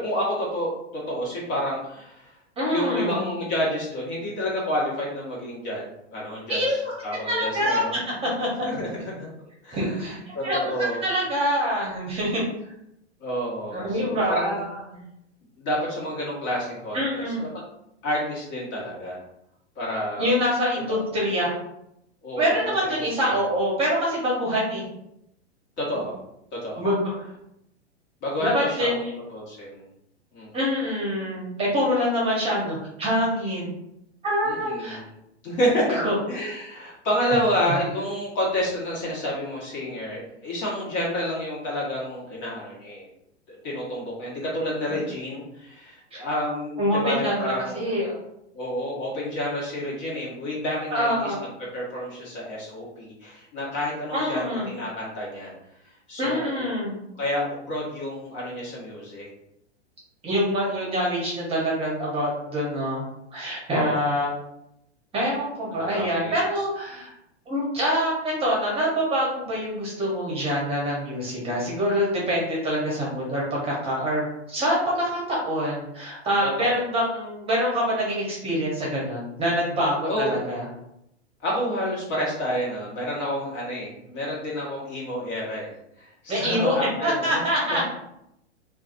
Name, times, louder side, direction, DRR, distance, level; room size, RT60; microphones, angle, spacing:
voice 1, 0.0-2.3 2.7-5.8 6.1-8.0 8.6-9.3 9.6-11.0 13.2-14.7 15.6-17.2 18.0-19.2 19.7-20.3 20.9-21.0 22.2-23.0 23.2-23.4 25.8-26.1 26.6-26.9 28.2-29.9 30.3-30.6 34.4-35.0 35.4-36.0 36.3-43.1 43.5-47.9 48.5-51.3 51.7-55.5 56.1-56.5 57.2-59.3 63.7-64.0 65.7-66.6 76.4-76.8 80.1-80.4 81.4-85.7 86.0-87.4 87.7-87.8, equal, 50° left, -5 dB, 1.3 m, -29 dB
voice 2, 2.6-3.3 6.5-7.0 7.3-8.0 8.4-8.5 8.9-9.0 9.7-10.2 10.4-10.7 11.0-12.7 13.7-15.0 16.9-17.5 20.2-21.6 22.4-24.8 25.9-26.0 26.8-27.3 28.4-29.1 30.5-33.7 34.2-35.0 35.9-36.1 44.9-45.0 46.1-46.2 46.8-48.2 50.9-51.5 54.1-54.7 56.2-57.0 60.2-63.0 63.3-64.3 65.1-67.1 67.5-74.2 74.5-80.7 86.3-87.8, equal, 15° right, -4 dB, 0.8 m, -25 dB
2.6 x 2.3 x 2.5 m, 0.81 s
hypercardioid pair, 110°, 34 cm